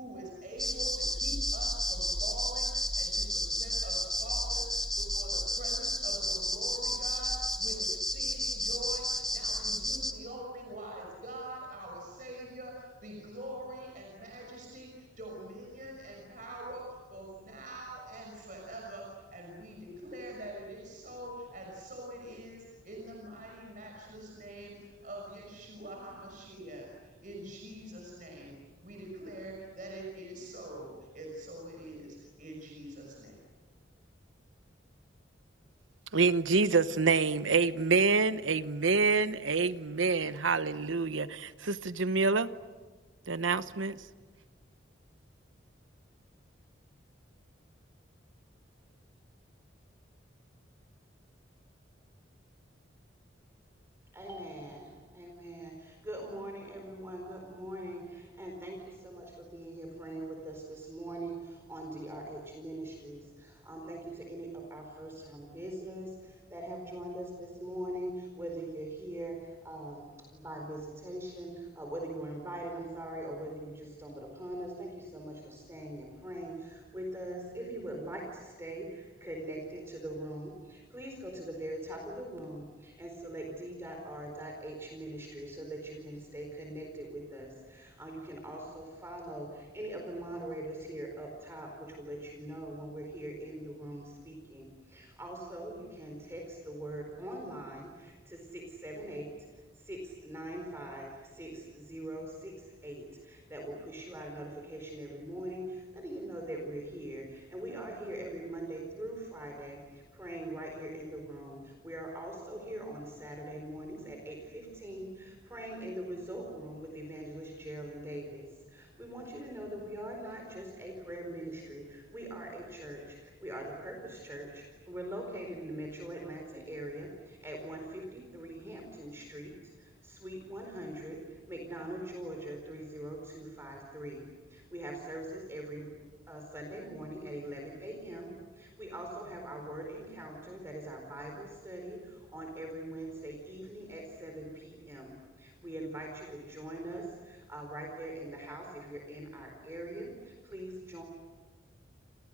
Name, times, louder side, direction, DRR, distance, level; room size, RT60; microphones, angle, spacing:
voice 1, 0.0-28.6 28.8-33.4, right 1 dB, 45° right, 0 dB, 6.1 m, -44 dB
sound 1, 0.6-10.1, equal, 5° left, 1.7 m, -32 dB
voice 2, 36.1-42.5 43.3-44.0, right 4 dB, 90° right, 13 dB, 1.0 m, -27 dB
voice 3, 54.1-136.0 136.3-151.0, right 1 dB, 15° right, 1 dB, 4.4 m, -42 dB
30.0 x 29.0 x 6.6 m, 1.3 s
head